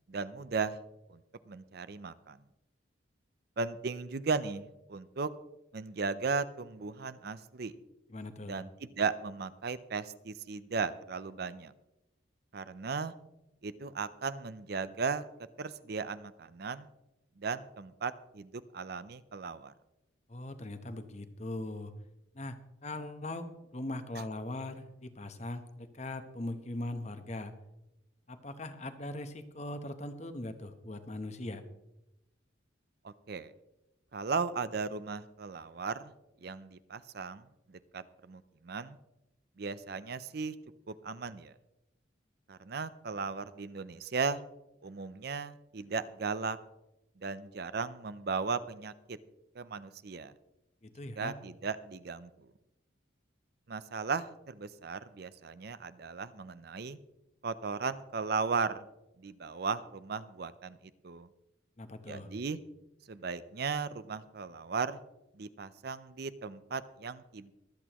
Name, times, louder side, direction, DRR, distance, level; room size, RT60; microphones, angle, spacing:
voice 1, 0.1-0.8 1.1-1.2 1.5-2.4 3.6-5.3 5.7-7.7 8.5-11.7 12.5-13.1 13.6-15.2 15.6-16.9 17.4-19.7 24.2-24.3 33.0-33.5 34.1-36.1 36.4-37.4 37.7-39.0 39.6-40.5 40.9-41.5 42.5-44.4 44.8-46.6 47.2-49.2 49.6-50.3 51.2-52.3 53.7-57.0 57.4-58.8 59.2-61.3 62.1-62.6 63.1-65.0 65.4-67.5, right 4 dB, 55° right, 14 dB, 0.5 m, -36 dB
voice 2, 8.1-8.6 20.3-21.9 22.3-27.5 28.3-31.6 50.8-51.3 61.8-62.3, left 1 dB, 35° left, 9 dB, 0.9 m, -40 dB
23.5 x 8.3 x 3.0 m, 0.93 s
head